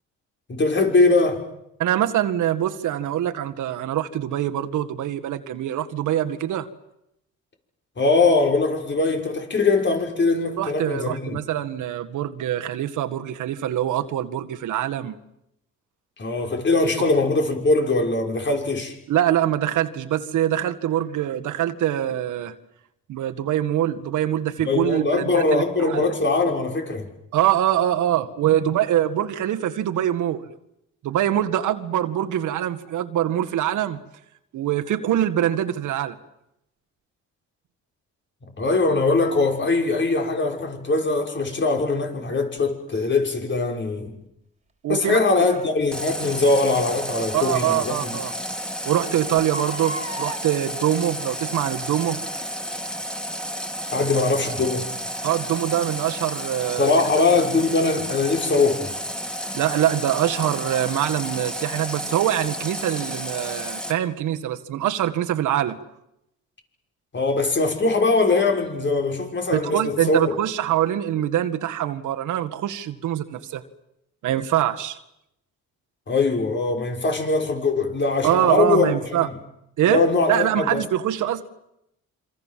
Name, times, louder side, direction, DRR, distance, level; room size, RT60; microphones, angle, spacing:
voice 1, 0.5-1.4 8.0-11.4 16.2-18.9 24.6-27.1 38.6-44.2 44.9-48.2 53.9-54.9 56.8-58.9 67.1-70.3 76.1-79.3 79.9-80.8, left 3 dB, 40° left, 3 dB, 6.2 m, -21 dB
voice 2, 1.8-6.7 10.6-15.2 19.1-22.6 23.1-26.1 27.3-30.5 31.0-34.0 34.5-36.2 44.8-45.2 47.3-48.3 48.9-52.2 55.2-56.9 59.5-65.8 69.5-73.6 74.2-75.0 78.2-79.3 79.8-81.5, right 11 dB, 80° right, 8 dB, 2.0 m, -24 dB
Crying sobbing, 42.9-43.1 45.5-45.7 47.3-47.4 47.9-48.0 48.2-48.3 49.4-50.4 51.4-51.7 52.3-52.4, right 2 dB, 25° right, 3.5 m, -34 dB
Water tap faucet, 45.9-63.9, equal, 5° left, 3.7 m, -32 dB
27.0 x 26.0 x 7.7 m, 0.82 s
cardioid pair, 90°, 30 cm